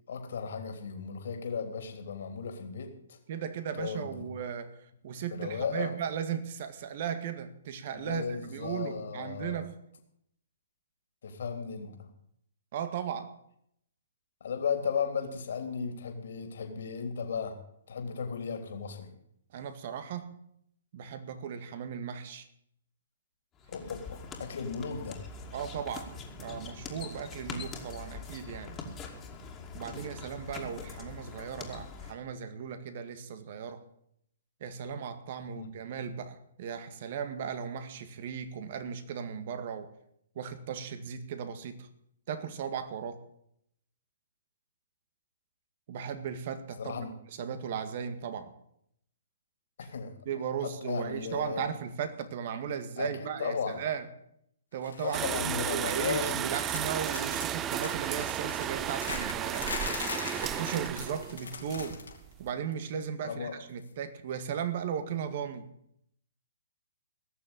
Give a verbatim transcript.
اكتر حاجه فيهم ملوخيه كده يا باشا تبقى معموله في البيت. كده كده يا باشا و... تقعد وست الحبايب بقى برواقه. لازم تسقسق لها كده، تشهق لها زي ما بيقولوا عندنا في... بالظبط. تفهمني انت. اه طبعا. انا بقى انت بقى عمال تسالني بتحب ايه تحب ايه انت بقى تحب تاكل ايه اكل مصري؟ انا بصراحة بحب اكل الحمام المحشي. اكل الملوك ده. اه طبعا. آه مشهور باكل الملوك طبعا اكيد يعني. وبعدين يا سلام بقى لو الحمامة صغيرة بقى، حمامة زغلولة كده لسه صغيرة، يا سلام على الطعم والجمال بقى، يا سلام بقى لو محشي فريك ومقرمش كده من بره و... واخد طشة زيت كده بسيطة، تاكل صوابعك وراه. وبحب الفتة طبعا، بصراحه. المناسبات والعزايم طبعا، بيبقى رز اكتر وعيش طبعا. انت عارف الفتة بتبقى معمولة ازاي اكيد بقى، يا طبعا. سلام. تبقى طبعا فتة رز وعيش ولحمة وصوص الطماطم اللي هي الصلصة اللي هي بتاعت الكشري بالظبط بالثوم. وبعدين مش لازم بقى في العيد طبعا. عشان يتاكل، ويا سلام بقى لو واكلها ضاني.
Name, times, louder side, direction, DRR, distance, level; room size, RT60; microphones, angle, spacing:
voice 1, 0.1-3.2 3.7-4.3 5.3-5.9 7.9-9.6 11.2-12.1 14.4-17.6 17.9-19.1 23.7-25.2 35.5-35.7 46.8-47.1 49.8-50.1 50.6-51.7 53.0-53.8 55.0-56.4 63.2-63.6, left 6 dB, 65° left, 4 dB, 3.4 m, -35 dB
voice 2, 3.3-9.8 12.7-13.3 19.5-20.4 20.9-22.5 25.5-28.8 29.7-33.8 34.6-39.9 40.4-41.9 42.3-43.2 45.9-48.5 49.8-49.9 50.3-54.1 54.7-62.0 62.4-65.7, right 7 dB, 50° right, 10 dB, 1.9 m, -37 dB
sound 1, 23.6-32.1, left 4 dB, 20° left, 2.5 m, -43 dB
sound 2, 54.8-55.3 55.5-56.4 56.6-62.2 62.5-62.7 63.8-63.9, left 5 dB, 85° left, 3.4 m, -40 dB
sound 3, 55.1-62.5, right 10 dB, 20° right, 0.5 m, -34 dB
18.0 x 7.0 x 9.0 m, 0.73 s
hypercardioid pair, 145°, 0 cm